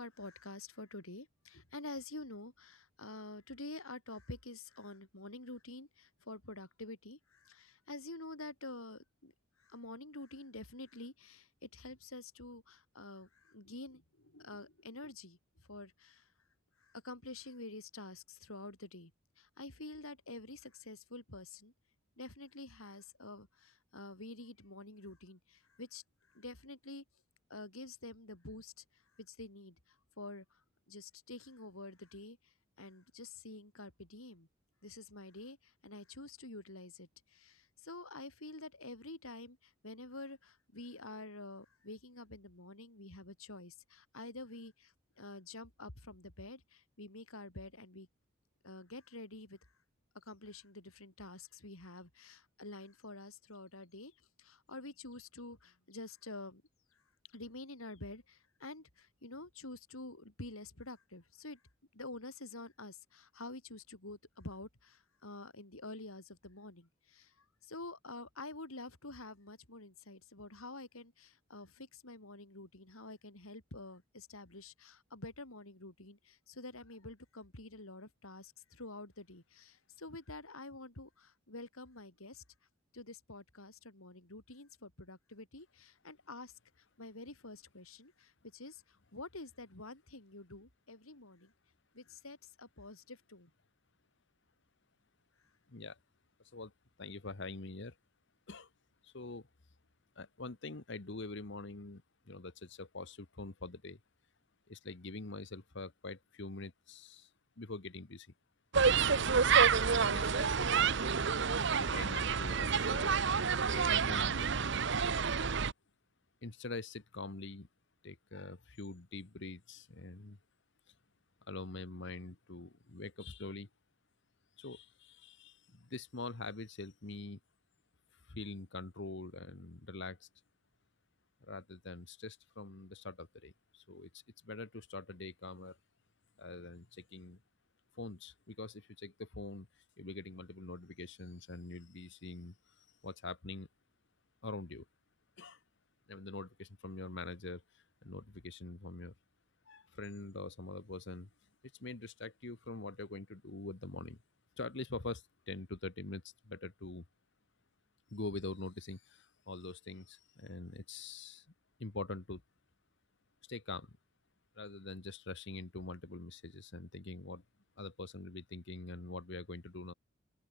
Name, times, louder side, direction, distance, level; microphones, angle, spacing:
voice 1, 0.0-9.3 9.6-15.4 15.7-16.3 16.8-19.1 19.4-21.7 22.2-26.0 26.3-27.0 27.5-28.8 29.2-29.8 30.2-30.4 30.9-32.5 32.8-34.5 34.8-48.1 48.6-49.6 50.1-56.6 57.3-61.6 61.9-82.4 82.9-86.5 87.0-91.5 91.9-93.5, left 2 dB, 80° left, 4.3 m, -48 dB
voice 2, 97.0-97.9 98.5-98.7 99.0-99.5 100.2-104.0 104.7-107.3 107.6-108.3 108.9-109.5 109.8-110.7 111.8-113.3 113.7-114.7 116.4-117.7 118.0-120.4 121.5-123.7 124.6-127.4 128.3-130.3 131.4-134.1 134.4-135.8 136.4-137.4 137.9-139.7 140.0-143.7 144.4-144.8 145.4-145.6 146.1-147.6 148.0-149.1 149.7-151.3 151.8-154.2 154.6-157.0 158.1-161.4 161.8-162.4 163.5-164.0 164.6-167.4 167.8-169.9, left 3 dB, 55° left, 1.2 m, -45 dB
sound 1, 108.7-115.7, right 6 dB, 55° right, 0.8 m, -29 dB
head